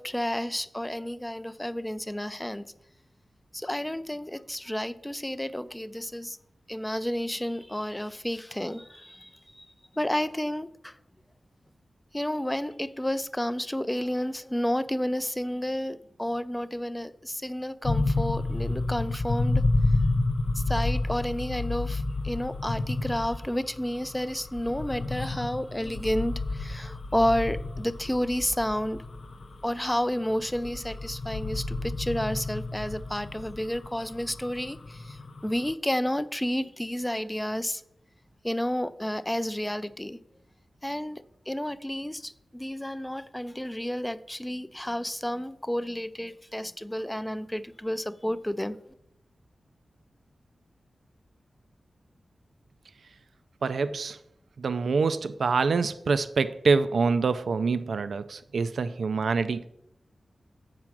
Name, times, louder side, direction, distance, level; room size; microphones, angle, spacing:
voice 1, 0.0-2.6 3.5-6.4 6.7-9.7 10.0-11.0 12.1-19.7 20.5-29.0 29.6-37.8 38.4-40.2 40.8-48.8, equal, 10° left, 0.4 m, -31 dB
sound 1, 17.8-35.7, left 2 dB, 65° left, 0.5 m, -30 dB
voice 2, 53.6-54.2 54.6-59.7, right 4 dB, 80° right, 0.3 m, -26 dB
7.5 x 4.7 x 5.9 m
wide cardioid pair, 70°, 0 cm